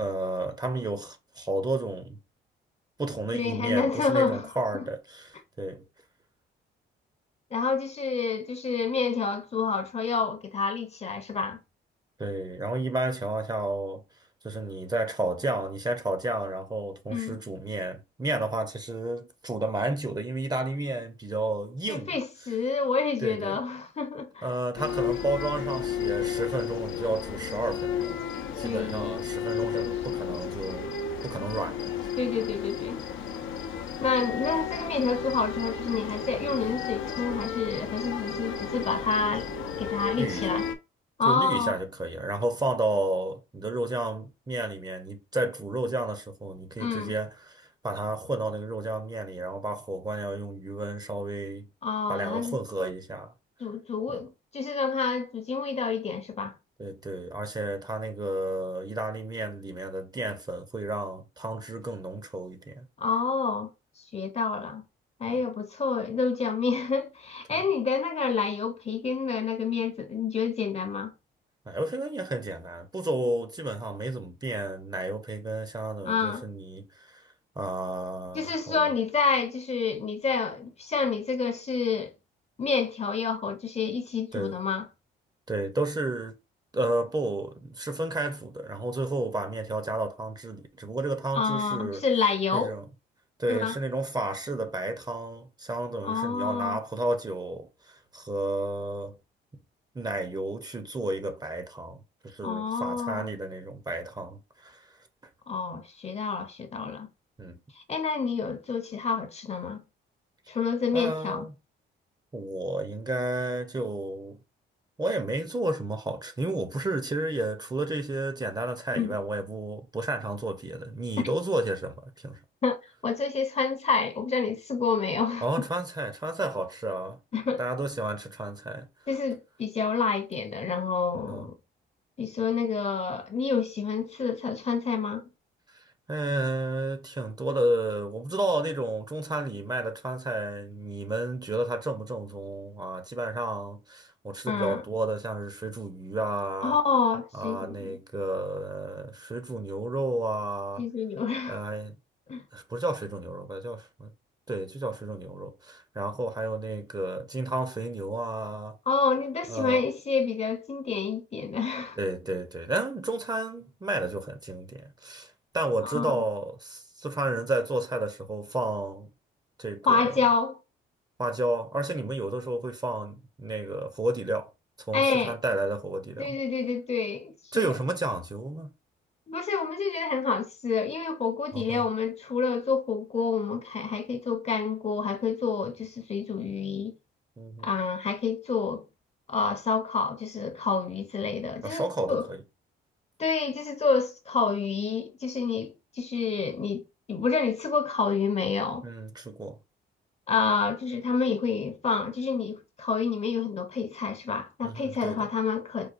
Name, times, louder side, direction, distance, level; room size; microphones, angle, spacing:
voice 1, 0.0-2.2 3.0-5.8 12.2-14.0 14.4-22.2 23.2-23.6 24.4-28.3 28.6-30.9 31.2-31.9 40.2-40.6 41.3-51.7 52.1-53.3 54.1-54.2 56.8-62.9 65.3-65.4 71.7-77.2 77.6-78.9 84.3-84.6 85.5-86.3 86.7-92.0 92.5-92.9 93.4-99.2 99.9-104.9 107.4-107.6 110.9-111.5 112.3-114.4 115.0-122.4 125.4-127.2 127.6-128.9 131.3-131.5 135.7-146.8 147.3-150.8 151.5-152.0 152.5-154.1 154.5-158.8 159.5-159.8 162.0-169.1 169.6-170.0 171.2-174.5 174.9-176.4 177.5-178.7 181.5-181.8 187.4-187.7 191.6-192.4 198.8-199.6 204.6-205.3, right 2 dB, 20° right, 0.6 m, -32 dB
voice 2, 3.3-4.8 7.5-11.6 17.1-17.4 21.9-24.5 28.6-29.2 29.7-29.9 32.2-33.0 34.0-39.5 39.8-40.7 41.2-41.7 46.8-47.1 51.8-52.6 53.6-56.6 63.0-63.7 64.0-64.8 65.2-71.1 76.0-76.5 78.3-82.1 82.6-84.9 91.3-92.7 93.5-93.8 96.0-96.8 102.4-103.3 105.5-107.1 107.8-109.8 110.5-111.5 118.9-119.2 121.2-121.3 122.6-122.8 123.0-125.7 127.3-127.6 129.1-131.5 132.2-135.3 144.4-144.8 146.6-148.0 150.8-151.6 152.3-152.4 158.9-162.0 165.8-166.2 169.9-170.6 174.9-175.4 176.2-177.7 179.3-186.9 187.6-188.8 189.3-192.3 193.2-198.9 200.3-205.9, left 5 dB, 35° left, 0.7 m, -28 dB
sound 1, 24.8-40.8, left 7 dB, 80° left, 0.6 m, -33 dB
4.8 x 2.2 x 2.5 m
cardioid pair, 90°, 20 cm